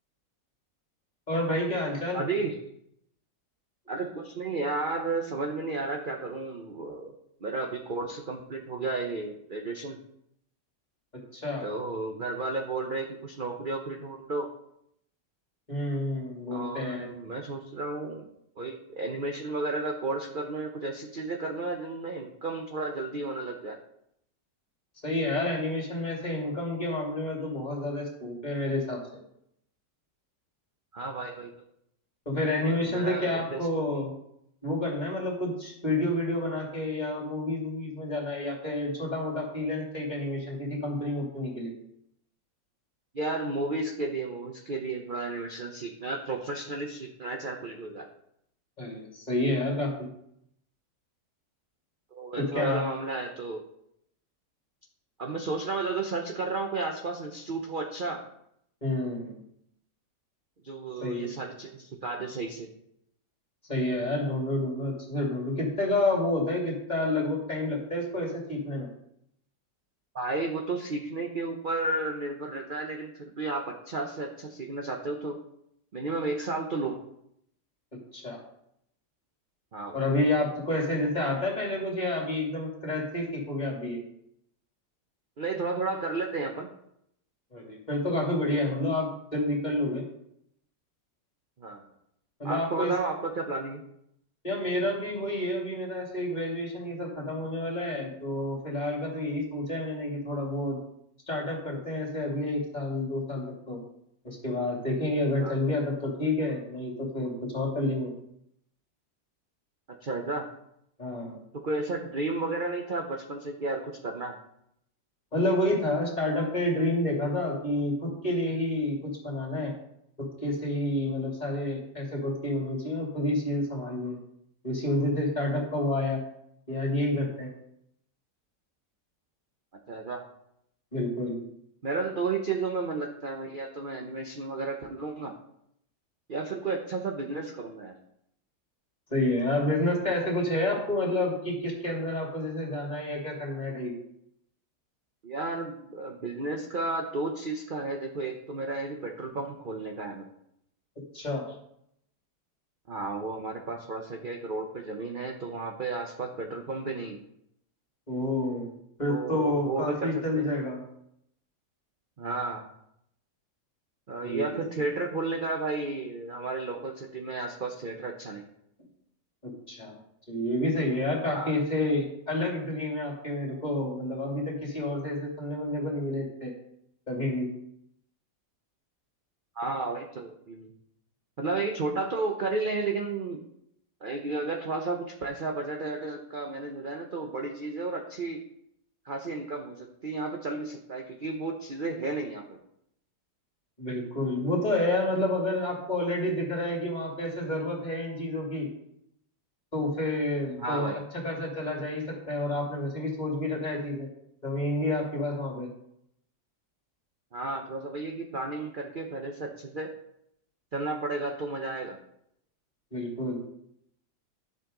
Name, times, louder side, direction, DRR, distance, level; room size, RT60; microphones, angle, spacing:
voice 1, 1.3-2.2 11.3-11.7 15.7-17.1 25.0-29.0 32.3-34.1 34.6-41.7 48.8-50.1 52.4-52.8 58.8-59.4 61.0-61.3 63.7-68.9 78.1-78.4 79.9-84.0 87.5-90.0 92.4-92.9 94.4-100.8 101.3-103.8 104.2-108.1 111.0-111.4 115.3-119.7 120.4-124.2 124.6-126.2 126.7-127.5 130.9-131.4 139.1-143.9 151.1-151.4 158.1-158.7 159.0-160.8 164.2-164.6 169.4-170.0 170.3-176.5 177.1-177.5 193.8-198.7 199.7-204.1 204.4-205.7 212.9-213.4, left 1 dB, 25° left, -2 dB, 2.7 m, -29 dB
voice 2, 2.1-2.6 3.9-7.1 7.4-10.0 11.6-14.5 16.5-18.3 18.6-23.8 30.9-31.5 32.6-33.6 33.9-34.0 43.1-48.1 52.1-53.6 55.2-58.2 60.6-62.7 70.1-75.4 75.9-77.0 79.7-80.0 85.4-86.7 91.6-91.8 92.4-93.8 105.4-105.5 110.0-110.5 111.6-114.3 129.9-130.2 131.8-135.3 136.3-137.9 145.2-150.2 152.9-157.2 159.1-160.5 162.2-162.6 164.1-168.5 171.3-171.6 179.6-180.7 181.4-183.4 184.0-188.4 189.0-192.4 200.6-201.0 207.3-209.9 210.7-212.0, right 3 dB, 40° right, 1 dB, 0.8 m, -33 dB
11.0 x 7.5 x 3.9 m, 0.74 s
omnidirectional pair, 1.8 m